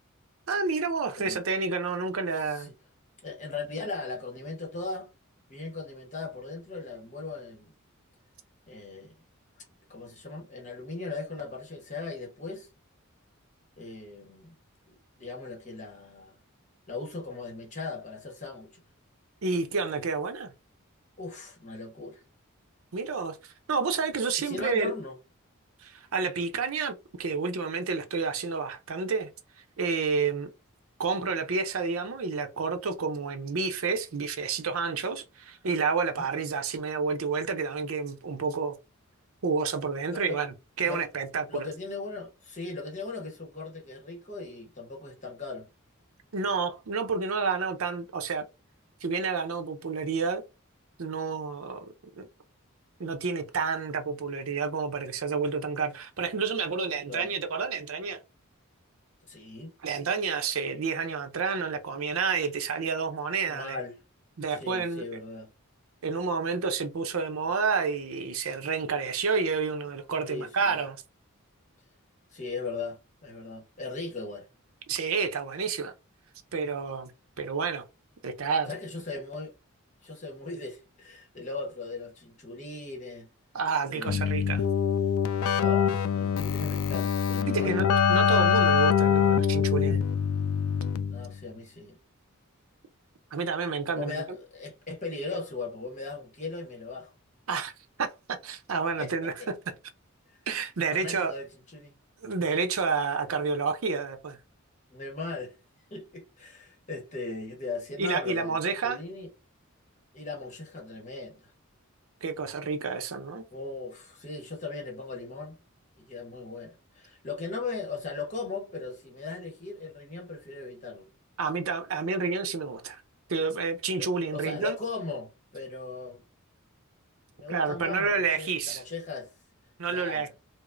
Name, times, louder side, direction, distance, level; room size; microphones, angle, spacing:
voice 1, 0.5-2.7 19.4-20.5 22.9-24.9 25.8-29.3 29.8-30.5 31.0-38.7 39.4-41.6 46.3-48.4 49.0-50.4 51.0-51.8 52.2-52.3 53.0-58.2 59.8-63.8 64.4-65.0 66.0-71.0 74.9-75.9 76.5-77.1 77.4-77.8 78.2-78.7 83.5-84.6 87.5-90.0 93.3-94.2 97.5-97.7 98.0-98.1 98.4-99.3 100.5-101.3 102.2-104.4 108.0-109.0 112.2-113.4 121.4-123.0 123.3-124.8 127.5-128.8 129.8-130.3, right 5 dB, 75° right, 0.6 m, -29 dB
voice 2, 3.2-5.1 5.5-7.7 8.7-9.1 9.9-12.7 13.8-14.6 14.8-16.4 16.9-18.8 21.2-22.2 24.4-25.1 36.1-36.3 40.1-40.4 40.8-41.0 41.5-45.7 57.1-57.3 59.3-59.7 63.5-63.9 64.5-65.5 70.3-70.8 72.3-74.5 78.7-79.5 80.0-83.3 83.9-84.4 85.6-87.8 91.1-92.0 93.9-97.1 99.0-99.1 99.4-99.5 100.9-101.9 104.9-105.5 105.9-109.3 110.1-111.5 113.5-115.6 116.0-121.0 124.0-126.2 127.4-129.3 129.9-130.3, left 3 dB, 35° left, 1.1 m, -38 dB
Keyboard (musical), 84.1-91.4, left 7 dB, 85° left, 0.3 m, -24 dB
4.8 x 2.0 x 2.5 m
head